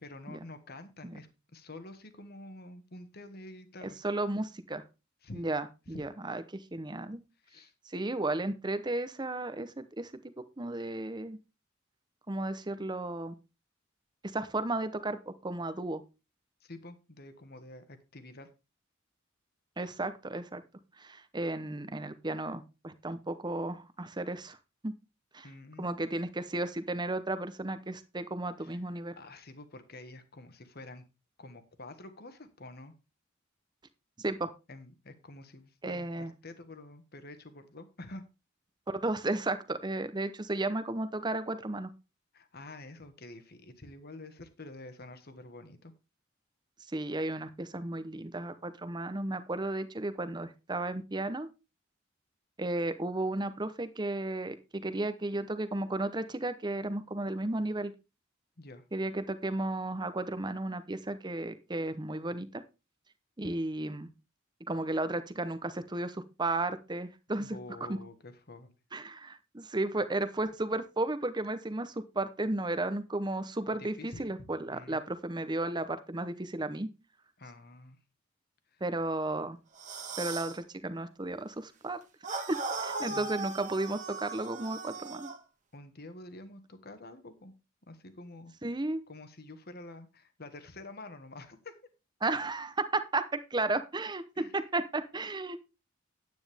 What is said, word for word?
pero no, Ya, no cantan, ya. es solo así como punteo de Es guitarra. solo música. Sí, Ya, ya. sí. Ay, qué genial. Sí, igual entrete esa ese ese tipo como de, ¿cómo decirlo? Esa forma de tocar co como a dúo. Sí, po, de como de actividad. Exacto, exacto. En en el piano cuesta un poco hacer eso. Mm. Como que Mm. tienes que sí o sí tener otra persona que esté como a tu mismo nivel. Ah, sí, pues porque ahí es como si fueran como cuatro cosas, po, ¿no? Sí, po. Em, es como si fuera un Eh, cuarteto, pero, pero hecho por dos. por dos, exacto. Eh, de hecho, se llama como tocar a cuatro manos. Ah, eso, qué difícil igual debe ser, pero debe sonar súper bonito. Sí, hay unas piezas muy lindas a cuatro manos. Me acuerdo, de hecho, que cuando estaba en piano, eh, hubo una profe que que quería que yo toque como con otra chica que éramos como del mismo nivel. Ya. Quería que toquemos a cuatro manos una pieza que que es muy bonita, y y como que la otra chica nunca se estudió sus partes, entonces fue como Oh, qué fome. sí, fue era fue súper fome porque más encima sus partes no eran como súper difíciles, Difícil. pues la la Mm. profe me dio la parte más difícil a mí. Ah. Pero pero la otra chica no estudiaba sus partes, Un, entonces nunca pudimos tocarlo como a cuatro manos. un día podríamos tocar algo, po, así como, Sí, como si yo fuera la, la tercera mano nomás. claro.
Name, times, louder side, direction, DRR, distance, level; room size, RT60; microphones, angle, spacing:
voice 1, 0.0-4.0 5.2-5.5 5.9-6.1 7.5-7.7 16.6-18.5 25.4-26.0 28.6-28.8 29.2-31.0 31.4-32.9 34.7-38.2 42.3-45.9 58.6-58.8 67.4-68.7 73.8-74.3 74.7-75.0 77.4-78.0 78.7-78.8 83.1-83.4 85.7-87.5 87.9-88.5 89.1-91.7 94.4-94.5, left 2 dB, 50° left, 9 dB, 1.4 m, -48 dB
voice 2, 3.8-4.8 5.3-7.2 7.9-10.1 10.4-11.4 12.3-13.4 14.3-16.0 19.8-20.6 21.0-24.6 24.8-24.9 25.3-25.5 25.8-29.2 34.2-34.5 35.8-36.3 38.9-41.9 46.9-51.5 52.6-57.9 58.9-62.6 63.4-64.1 64.7-68.0 68.9-76.9 78.8-79.6 80.2-82.0 82.5-85.3 88.6-89.0 92.2-95.6, right 2 dB, 20° right, 12 dB, 0.8 m, -34 dB
sound 1, 79.7-80.6 82.2-85.4, right 4 dB, 35° right, 1.3 m, -38 dB
9.5 x 9.4 x 3.4 m, 0.28 s
head